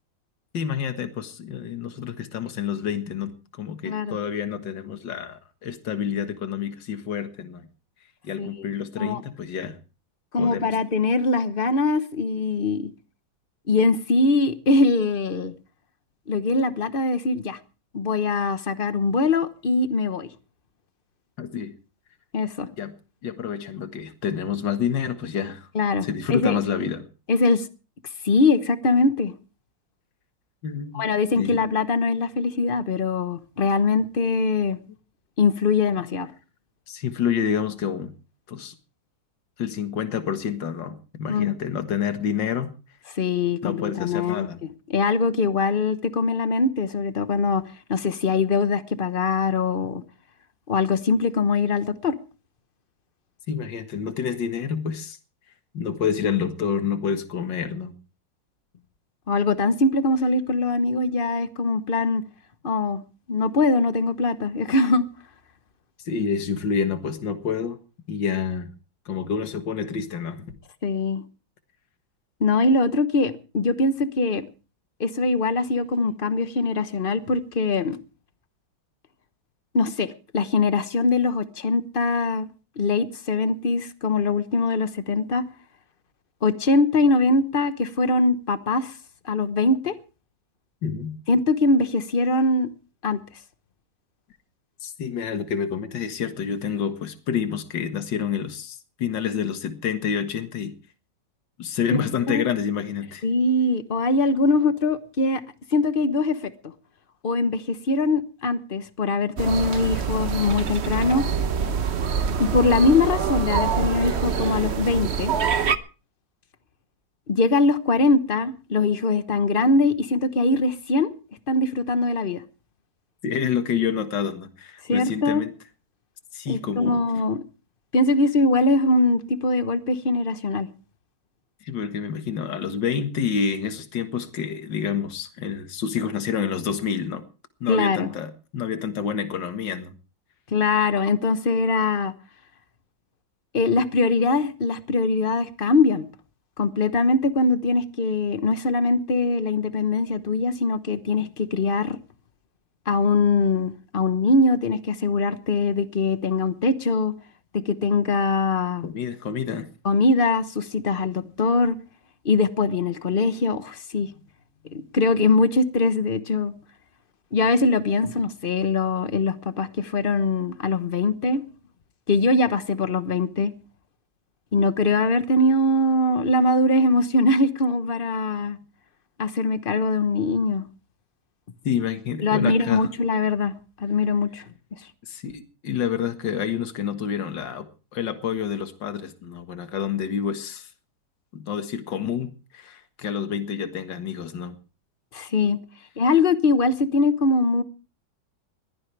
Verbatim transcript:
Sí, imagínate, pues eh, nosotros que estamos en los veinte, ¿no? Como que Claro, todavía no tenemos la estabilidad económica así fuerte, ¿no? Y al cumplir sí, los treinta, como, pues ya como podemos. para tener las ganas y, y en sí el, lo que es la plata de decir, ya, voy a sacar un vuelo y me voy. Así, Eso, ya, ya aprovechando que tenemos más dinero, pues ya se claro, disfruta más ese la vida. es el... Sí, exactamente. Mm. Bueno, dicen que la Sí, plata no es la felicidad, pero realmente influye demasiado. sí influye, digamos que un, pues el cincuenta por ciento, ¿no? Mm, Imagínate, no tener dinero, sí, no puedes hacer nada. completamente. Es algo que igual te come la mente, sobre todo cuando, no sé, si hay deudas que pagar o, o algo simple como ir al doctor. Sí, imagínate, no tienes dinero, pues no puedes ir al doctor, no puedes comer, ¿no? O algo tan simple como salir con los amigos ya es como un plan, oh, no puedo, no tengo plata. Es como, Sí, eso influye, no, pues no puedo y ya como que uno se pone triste, ¿no? sí. No, y lo otro que yo pienso que eso igual ha sido como un cambio generacional porque, no sé, la generación de los ochenta late seventies como lo último de los setenta ochenta y noventa que fueron papás a los veinte Ujú. siento que envejecieron antes. Sí, mira, lo que me comentas es cierto. Yo tengo pues primos que nacieron en los finales de los setenta y ochenta y se ven bastante Envejecieron- grandes, imagínate. Sí, o hay algunos otros que siento que hay dos efectos. O envejecieron antes por haber tenido hijos muy temprano y por la misma razón de haber tenido hijos como a los veinte llegan los cuarenta los hijos están grandes y siento que ahí recién están disfrutando de la vida. Sí, es lo que yo he notado, ¿no? ¿Cierto? Recientemente. Sí, Es como, como, pienso que eso igual es un tipo de golpe generacional. sí, porque me imagino a los veinte y en esos tiempos que, digamos, eh, sus hijos nacieron en los dos mil, ¿no? No había Claro, tanta, no había tanta buena economía, ¿no? claro, entonces era, eh, las prioridades, las prioridades cambian po, completamente cuando tienes que, no es solamente la independencia tuya, sino que tienes que criar a un, a un niño, tienes que asegurarte de que tenga un techo, de que tenga Comida, comida. comida, sus citas al doctor y después viene el colegio. Oh, sí, eh, creo que es mucho estrés, de hecho. Yo a veces lo pienso, no sé, en, lo- en los papás que fueron a los veinte que yo ya pasé por los veinte y no creo haber tenido la madurez emocional como para hacerme cargo de un niño. Sí, imagínate, Lo bueno, admiro acá. mucho, la verdad, admiro mucho eso. Sí, y la verdad es que hay unos que no tuvieron la, el apoyo de los padres, ¿no? Bueno, acá donde vivo es, no decir común, que a los veinte ya tengan hijos, ¿no? Sí, es algo que igual se tiene como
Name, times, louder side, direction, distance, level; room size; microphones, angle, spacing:
voice 1, 0.5-7.7 8.2-9.8 10.4-10.7 21.4-21.7 22.8-22.9 23.2-25.7 26.0-27.1 30.6-31.1 31.4-31.6 36.9-38.1 38.5-38.7 39.6-42.7 43.6-44.6 53.5-55.2 55.7-58.0 66.0-67.8 68.1-68.7 69.1-70.6 90.8-91.2 94.8-100.8 101.6-103.2 123.2-125.5 126.3-127.0 131.6-137.3 137.6-139.9 158.8-159.7 181.6-182.9 185.1-190.7 191.3-194.6, left 7 dB, 65° left, 2.2 m, -28 dB
voice 2, 3.8-4.2 8.4-8.5 9.0-9.2 10.3-12.9 13.7-15.5 16.3-17.6 17.9-20.3 22.3-22.7 25.7-26.6 27.3-27.7 28.2-29.3 30.9-34.8 35.4-36.3 41.3-41.5 43.1-47.6 47.9-50.0 50.7-52.1 59.3-62.2 62.6-63.0 63.3-65.1 70.8-71.2 72.4-74.4 75.0-78.0 79.7-82.5 82.8-85.4 86.4-88.9 89.2-89.9 91.3-92.7 93.0-93.2 102.3-102.4 103.2-105.4 105.7-106.5 107.2-111.2 112.4-115.3 117.3-121.1 121.5-122.4 124.8-125.4 126.5-127.4 127.9-130.7 137.7-138.1 140.5-142.1 143.5-146.1 146.6-152.0 152.9-157.1 157.5-158.9 159.8-161.8 162.2-164.1 164.7-166.5 167.3-171.4 172.1-173.5 174.5-178.6 179.2-180.7 182.2-183.5 183.8-184.4 195.1-195.6 196.0-197.6, left 3 dB, 35° left, 1.0 m, -22 dB
sound 1, 109.4-115.8, right 6 dB, 50° right, 0.8 m, -25 dB
22.0 x 15.5 x 3.3 m
omnidirectional pair, 2.2 m